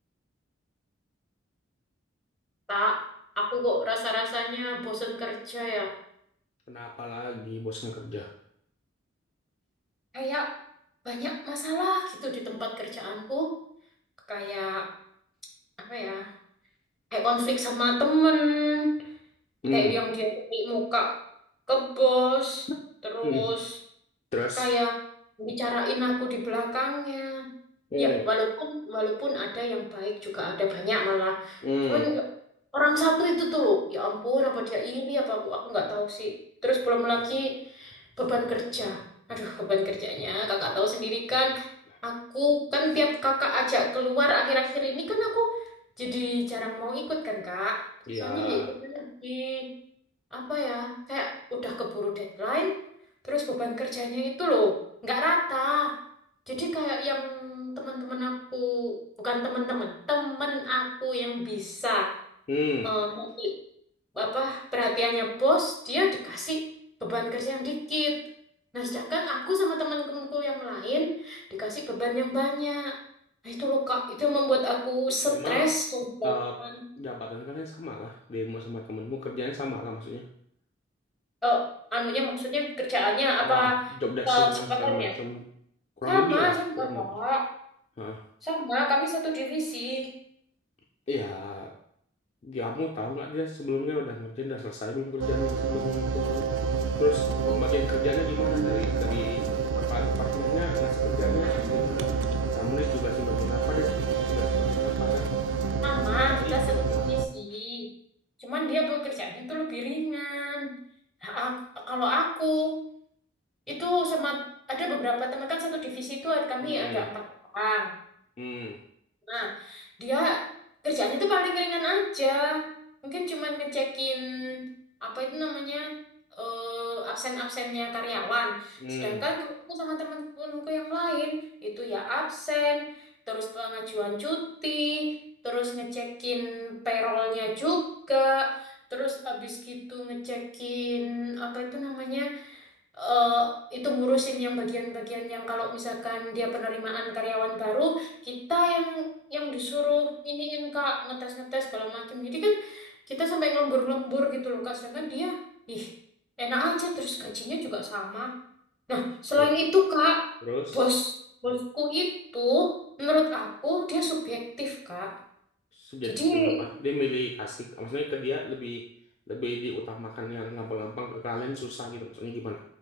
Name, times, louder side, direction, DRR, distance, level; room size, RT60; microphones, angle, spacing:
voice 1, 2.7-3.0 3.4-6.0 10.1-10.5 11.0-13.5 14.3-14.9 15.9-16.3 17.1-18.9 19.7-21.1 21.7-22.7 23.1-23.7 24.6-24.9 25.4-27.5 28.0-31.6 31.9-32.2 32.7-36.3 36.6-39.0 39.3-41.7 42.0-45.6 46.0-47.8 48.2-49.7 50.3-52.7 53.2-54.8 55.0-56.0 56.5-62.1 62.8-63.5 64.1-66.6 67.0-68.2 68.7-72.9 73.4-76.8 81.4-81.6 81.9-83.8 84.3-85.1 86.1-87.4 88.4-90.1 97.3-97.6 105.8-107.9 108.4-110.7 111.2-111.5 111.9-112.7 113.7-114.4 114.7-117.2 117.5-118.0 119.3-120.4 120.8-122.7 123.0-124.6 125.0-125.9 126.4-132.8 133.3-135.1 135.4-142.6 143.0-155.4 155.7-155.9 156.4-158.3 158.9-160.2 160.7-161.1 161.4-162.7 163.0-165.1 166.2-166.7, left 1 dB, ahead, -2 dB, 0.9 m, -28 dB
voice 2, 6.7-8.3 19.6-20.0 23.2-23.5 24.3-24.7 27.9-28.3 31.6-32.1 48.1-48.7 62.5-62.9 75.3-75.6 76.2-76.6 77.0-80.3 83.4-85.4 86.0-87.1 88.0-88.2 91.1-91.7 92.4-96.5 97.0-99.4 99.8-102.2 102.5-105.3 106.1-107.0 116.6-117.1 118.4-118.8 128.8-129.2 159.4-159.5 160.4-160.9 165.7-168.8 169.3-172.6, left 2 dB, 35° left, 0 dB, 0.3 m, -33 dB
sound 1, 95.2-107.3, right 6 dB, 75° right, 0.3 m, -27 dB
7.7 x 2.7 x 2.3 m, 0.69 s
head